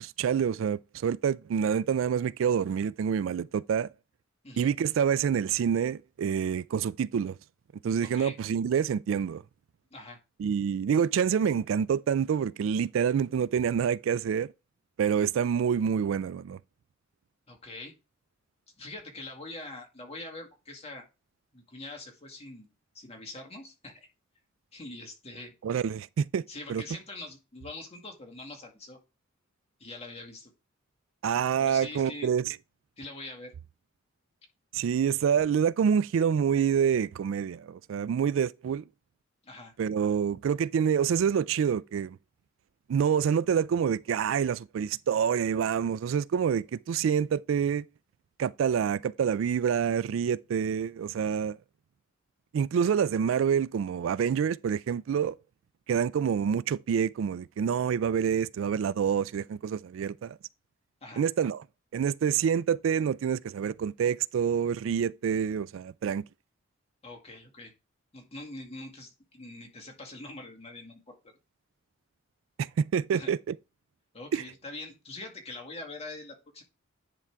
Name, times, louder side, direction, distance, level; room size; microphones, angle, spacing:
voice 1, 0.0-3.9 4.6-7.3 7.8-9.4 10.4-14.5 15.0-16.6 25.6-26.4 26.7-26.8 31.2-32.6 34.7-38.8 39.8-42.2 42.9-47.8 48.4-51.6 52.5-55.4 55.9-60.4 61.2-61.6 61.9-66.2 72.6-73.6 74.3-74.4, right 7 dB, 75° right, 0.3 m, -27 dB
voice 2, 8.0-8.3 9.9-10.2 17.5-17.9 18.8-21.0 21.5-22.7 22.9-24.1 24.7-25.5 26.5-29.0 29.8-30.5 31.6-32.3 33.0-33.5 39.4-39.7 61.0-61.2 67.0-67.7 68.1-71.3 73.1-73.3 74.1-76.6, left 2 dB, 30° left, 2.1 m, -43 dB
9.9 x 3.6 x 4.5 m
head